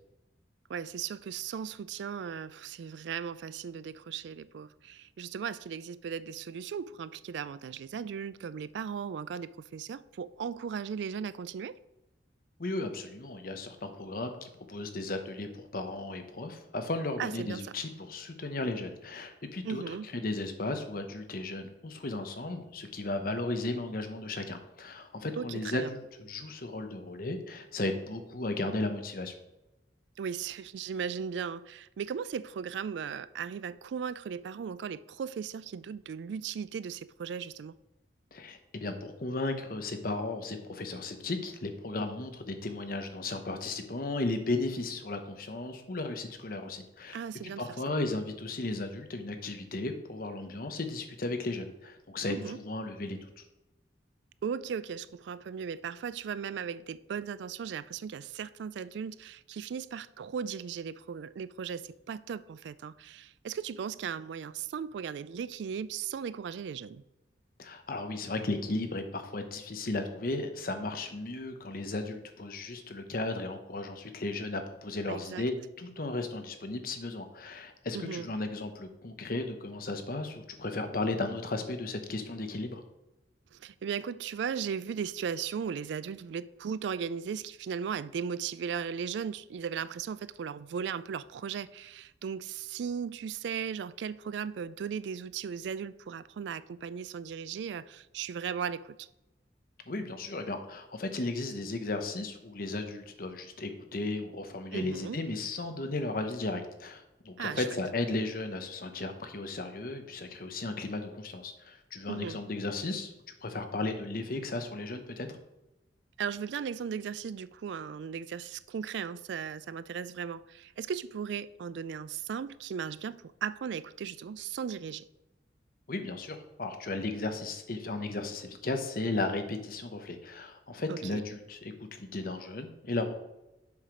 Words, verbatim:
Ouais, c'est sûr que sans soutien, heu, c'est vraiment facile de décrocher, les pauvres. Et justement, est-ce qu'il existe peut-être des solutions pour impliquer davantage les adultes, comme les parents ou encore des professeurs, pour encourager les jeunes à continuer? Oui, oui, absolument. Il y a certains programmes qui proposent des ateliers pour parents et profs afin de leur Ah, donner c'est bien des ça. outils pour soutenir les jeunes. Et puis d'autres Mmh. créent des espaces où adultes et jeunes construisent ensemble, ce qui va valoriser l'engagement de chacun. En fait, quand OK, les très bien. adultes jouent ce rôle de relais, ça aide beaucoup à garder la motivation. Oui, c j'imagine bien, hein. Mais comment ces programmes, heu, arrivent à convaincre les parents ou encore les professeurs qui doutent de l'utilité de ces projets, justement? Eh bien, pour convaincre ses parents, ses professeurs sceptiques, les programmes montrent des témoignages d'anciens participants et les bénéfices sur la confiance ou la réussite scolaire aussi. Ah, Et c'est puis bien de faire ça. parfois, ils invitent aussi les adultes à une activité pour voir l'ambiance et discuter avec les jeunes. Donc ça aide Mmh. souvent à lever les doutes. OK, OK, je comprends un peu mieux. Mais parfois, tu vois, même avec des bonnes intentions, j'ai l'impression qu'il y a certains adultes qui finissent par trop diriger les, pro- les projets. C'est pas top, en fait, hein. Est-ce que tu penses qu'il y a un moyen simple pour garder de l'équilibre sans décourager les jeunes? Alors oui, c'est vrai que l'équilibre est parfois difficile à trouver. Ça marche mieux quand les adultes posent juste le cadre et encouragent ensuite les jeunes à proposer leurs idées Exact. tout en restant disponibles si besoin. Est-ce que tu veux Mhm. un exemple concret de comment ça se passe ou tu préfères parler d'un autre aspect de cette question d'équilibre? Eh bien, écoute, tu vois, j'ai vu des situations où les adultes voulaient tout organiser, ce qui finalement a démotivé la- les jeunes. Ils avaient l'impression, en fait, qu'on leur volait un peu leur projet. Donc, si tu sais, genre, quel programme peut donner des outils aux adultes pour apprendre à accompagner sans diriger, euh, je suis vraiment à l'écoute. Oui, bien sûr. Eh bien, en fait, il existe des exercices où les adultes doivent juste écouter ou reformuler les idées, Mhm. mais sans donner leur avis direct. Donc, en Ah, fait, ça chouette. aide les jeunes à se sentir pris au sérieux et puis ça crée aussi un climat de confiance. Tu veux un exemple Mhm. d'exercice ou tu préfères parler de l'effet que ça a sur les jeunes, peut-être? Alors, je veux bien un exemple d'exercice, du coup, un exercice concret, hein, ça, ça m'intéresse vraiment. Est-ce que tu pourrais en donner un simple qui marche bien pour apprendre à écouter justement sans diriger? Oui, bien sûr. Alors, tu as l'exercice, et un exercice efficace, c'est la répétition reflet. En fait, Ok. l'adulte écoute l'idée d'un jeune et la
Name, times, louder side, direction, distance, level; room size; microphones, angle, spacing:
voice 1, 0.7-11.8 17.2-17.7 19.6-20.1 25.3-25.9 30.2-37.8 47.1-47.6 52.3-52.6 54.4-67.0 75.1-75.4 77.9-78.3 83.5-99.1 104.7-105.2 107.4-107.7 112.1-112.4 116.2-125.1 130.9-131.2, right 7 dB, 80° right, 0.3 m, -37 dB
voice 2, 12.6-19.8 20.1-29.3 38.3-53.4 67.6-82.8 99.9-113.1 113.4-115.3 125.9-133.1, left 2 dB, 55° left, 0.9 m, -35 dB
7.0 x 4.8 x 5.1 m
head